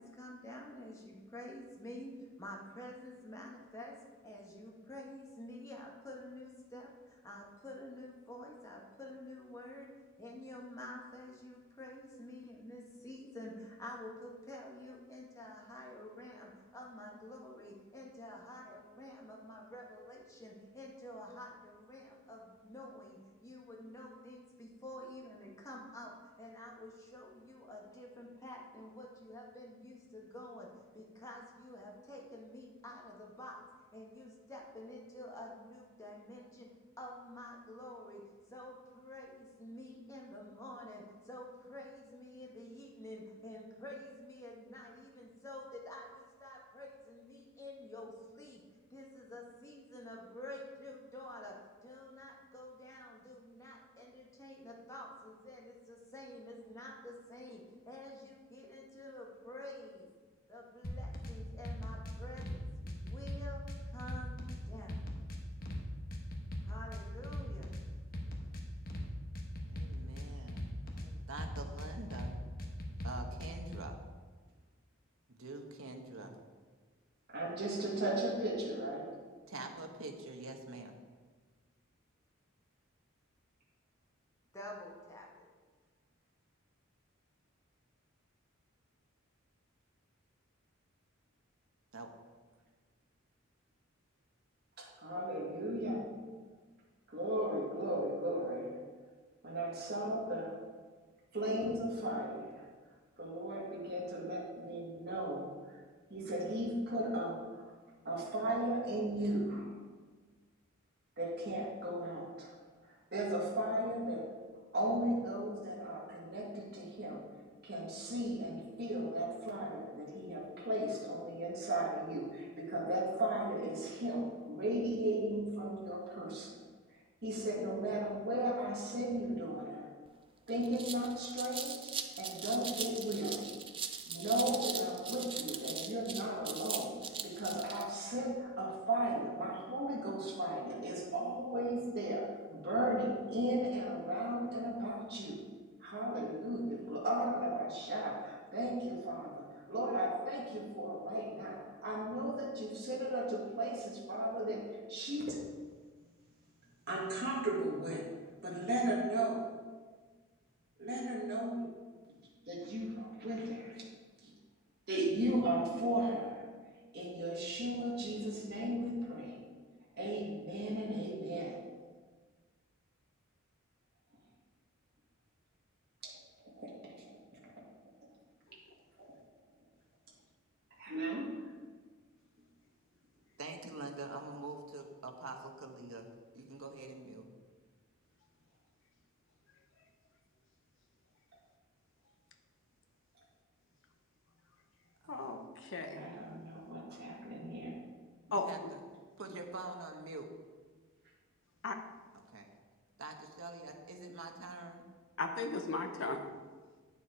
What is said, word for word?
Come down as you praise me, my presence manifests as you praise me. I put a new step, I put a new voice, I put a new word in your mouth as you praise me. In this season, I will propel you into a higher realm of my glory, into a higher realm of my revelation, into a higher realm of knowing. You would know things before even they come up, and I will show you a different path than what you have been used to going, because you have taken me out of the box and you stepping into a new dimension of my glory. So praise me in the morning, so praise me in the evening, and praise me at night, even so that I will start praising me in your sleep. This is a season of breakthrough, daughter. Do not go down. Do not entertain the thoughts and say it's the same. It's not the same. As you get into the praise, the blessings and my presence will come down. Hallelujah. Amen. Doctor Linda, uh, Kendra. Do Kendra. Uh, just to touch a picture, right? Tap a picture, yes ma'am. Double tap it. No. Hallelujah. Glory, glory, glory. When I saw the flames of fire, the Lord began to let me know. He said He put a, a fire in you that can't go out. There's a fire that only those that are connected to Him can see and feel that fire that He has placed on the inside of you, because that fire is Him radiating from your person. He said, no matter where I send you, daughter, think it not strange and don't get weary. Know that I'm with you and you're not alone, because I've sent a fire. My Holy Ghost fire is always there, burning in and around and about you. Hallelujah. Thank you, Father. Lord, I thank you for it right now. I know that you've sent her to places, Father, that she's uncomfortable with, but let her know. Let her know that you are with her, that you are for her. In Yeshua, Jesus' name we pray. Amen and amen. Hello? Thank you, Linda. I'm going to move to Apostle Kalia. You can go ahead and mute. Okay. I don't know what's happening here. Oh, you have to put your phone on mute. I, okay. Doctor Shelley, is it my turn? I think it's my turn.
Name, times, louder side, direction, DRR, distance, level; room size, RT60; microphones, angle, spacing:
voice 1, 0.0-4.0 4.2-9.9 10.2-30.7 30.9-33.6 33.9-36.7 37.0-38.2 38.5-48.6 48.9-51.6 51.8-60.1 60.5-64.4 64.7-65.1 66.6-67.7 68.2-68.4 70.9-71.2 84.5-85.3, left 1 dB, 15° left, -1 dB, 1.4 m, -49 dB
sound 1, 60.8-61.4 61.7-62.6 62.9-64.6 64.9-65.8 66.1-67.8 68.1-69.1 69.4-71.1 71.4-72.3 72.6-73.8, left 1 dB, 45° left, 1.2 m, -40 dB
voice 2, 69.7-70.7 71.3-72.4 73.0-74.0 75.3-76.4 79.5-81.0 91.9-92.1 183.4-186.1 186.3-187.3 195.0-195.4 198.3-198.8 199.2-200.3 202.3-202.5 203.0-204.9, right 2 dB, 85° right, 4 dB, 1.1 m, -45 dB
voice 3, 77.3-79.2 94.8-96.1 97.1-98.8 99.4-100.6 101.3-102.6 103.2-105.8 106.1-107.6 108.1-109.8 111.2-112.5 112.8-114.4 114.7-117.2 117.6-126.6 127.2-129.9 130.5-131.9 132.2-133.5 134.1-145.4 145.8-155.4 156.9-158.0 158.4-159.4 160.8-161.7 162.5-163.8 164.2-164.3 164.9-166.4 166.9-169.4 170.0-171.6 176.4-177.0 177.4-177.5 180.8-181.3 196.0-197.7, right 1 dB, 50° right, -4 dB, 1.9 m, -36 dB
sound 2, 130.1-130.2 130.5-137.8, right 7 dB, 25° right, 0.5 m, -40 dB
voice 4, 195.1-196.0 198.3-198.7 201.6-201.8 205.2-206.2, left 3 dB, 65° left, 6 dB, 0.9 m, -37 dB
9.4 x 7.1 x 4.6 m, 1.4 s
head